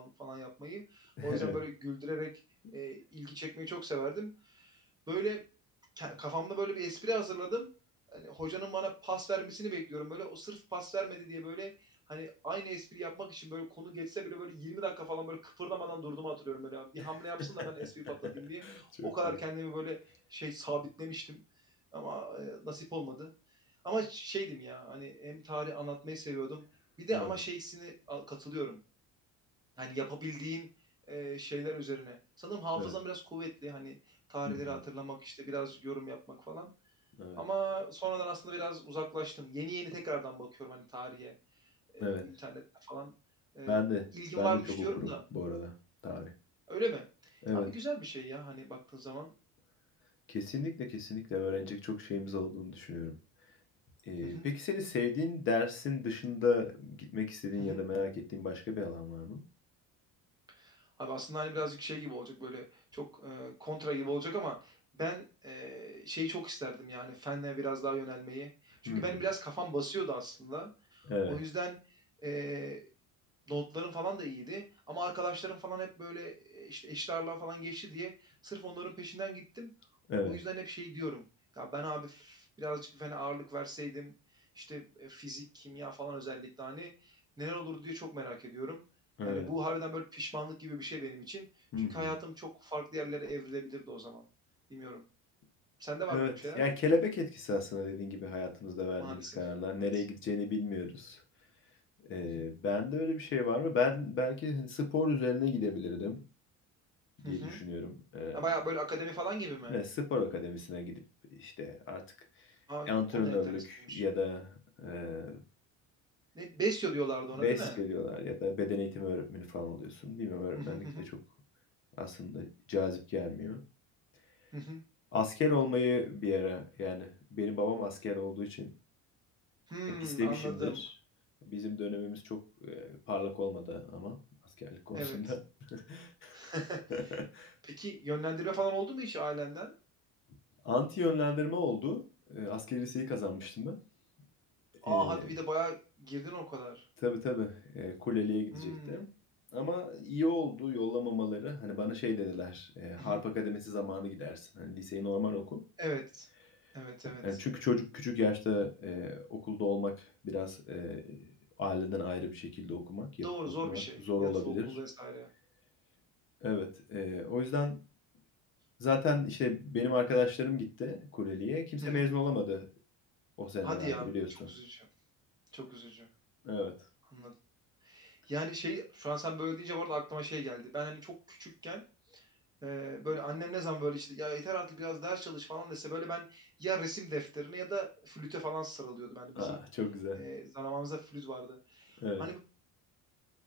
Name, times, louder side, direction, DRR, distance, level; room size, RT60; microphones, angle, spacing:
voice 1, 0.0-2.3 2.7-4.8 5.1-5.5 6.0-7.7 8.1-20.0 20.3-21.4 21.9-23.3 23.8-26.6 27.0-28.8 29.8-30.7 31.1-34.0 34.3-36.7 37.4-41.3 41.9-42.6 42.9-43.1 43.5-43.8 44.1-45.2 46.7-47.1 47.3-49.3 54.2-54.5 57.6-57.8 60.5-72.9 73.5-79.7 80.2-81.2 81.6-84.1 84.5-88.8 89.2-91.5 91.8-94.2 94.7-95.0 95.8-96.6 99.0-99.3 102.3-102.4 107.2-107.6 108.3-109.8 112.7-113.6 113.9-114.0 116.3-117.8 120.6-121.1 124.5-124.8 129.7-130.8 134.9-135.3 136.3-137.2 137.6-139.7 144.8-146.8 148.5-149.0 153.0-153.2 155.8-156.3 156.7-157.2 163.2-165.3 171.8-172.1 173.6-174.9 175.5-176.1 177.1-177.3 177.8-181.8 182.1-182.3 182.6-189.6 190.2-192.4, right 2 dB, 10° right, 0 dB, 0.5 m, -39 dB
voice 2, 1.2-1.6 17.0-17.1 18.2-18.3 18.6-19.3 27.1-27.3 32.7-32.9 34.5-34.8 37.2-37.4 42.0-42.2 43.7-44.1 44.4-45.7 46.0-46.3 47.4-47.7 50.3-53.2 54.1-59.4 68.9-69.2 71.1-71.4 80.1-80.4 89.2-89.5 91.7-92.1 96.1-101.2 102.1-106.2 107.2-108.4 109.7-111.0 111.4-112.0 112.9-115.4 117.4-121.1 122.0-123.6 125.1-128.7 130.0-130.9 131.5-134.2 134.6-135.4 135.7-136.5 136.9-137.0 137.3-137.5 140.6-142.0 142.3-143.8 144.9-145.2 147.0-149.1 149.5-155.6 157.2-161.3 161.6-163.3 163.6-164.8 166.4-167.8 168.8-172.7 173.4-174.5 176.4-176.8 189.4-190.2 192.0-192.3, left 4 dB, 35° left, 5 dB, 0.5 m, -34 dB
3.5 x 2.2 x 2.4 m, 0.30 s
cardioid pair, 150°, 34 cm